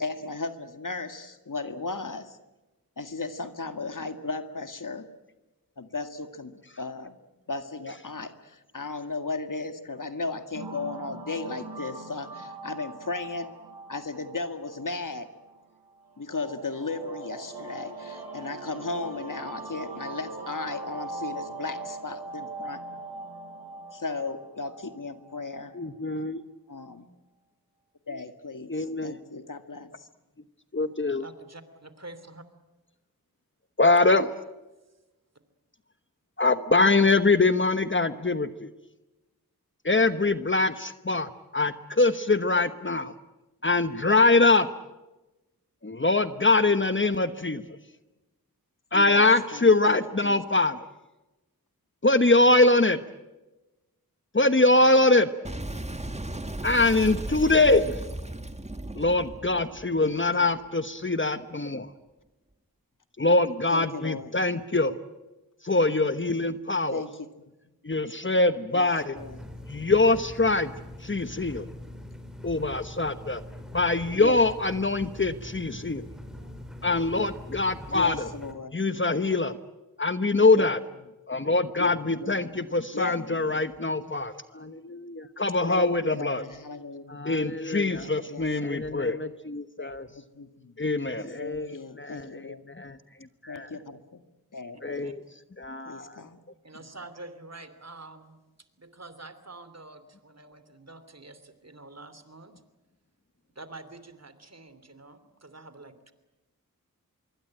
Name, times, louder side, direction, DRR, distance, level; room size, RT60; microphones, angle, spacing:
voice 1, 0.0-2.4 3.0-5.1 5.8-7.2 7.5-13.5 13.9-15.3 16.2-22.8 23.9-25.8 26.7-27.1 28.1-28.7 29.0-30.1 48.9-50.0 50.2-50.4 60.0-60.1 60.4-60.5 63.7-64.4 66.9-67.1 68.7-68.9 69.1-69.4 74.1-74.4 77.9-78.8 80.5-80.7 81.8-82.3 82.9-83.7 85.7-87.3 88.3-88.8 89.8-90.8 91.4-92.6 93.5-94.2 94.5-95.0 95.9-96.4, left 3 dB, 60° left, 9 dB, 2.0 m, -36 dB
sound 1, 10.5-25.8, right 3 dB, 85° right, 5.6 m, -41 dB
voice 2, 25.7-26.4 28.7-29.2 30.7-31.2 33.8-34.3 36.4-38.7 39.8-43.1 43.6-44.7 45.8-47.8 48.9-50.9 52.0-53.0 54.3-55.3 56.6-58.0 58.9-61.9 63.2-65.0 65.6-67.0 67.8-69.2 69.7-70.7 71.0-71.7 72.4-73.4 73.7-76.1 76.8-78.3 78.7-79.6 80.0-80.8 81.3-86.4 87.1-90.1 90.8-93.0 93.4-93.7 94.8-95.2 95.6-96.2, left 2 dB, 35° left, 11 dB, 1.1 m, -23 dB
voice 3, 31.2-32.4 95.0-95.1 96.6-102.5 103.5-106.1, right 2 dB, 45° right, 12 dB, 3.0 m, -47 dB
Boom, 55.4-60.7, right 1 dB, 20° right, 2.0 m, -36 dB
sound 2, 69.2-78.5, left 1 dB, ahead, 4.1 m, -42 dB
25.5 x 23.0 x 8.9 m, 1.1 s
wide cardioid pair, 50°, 36 cm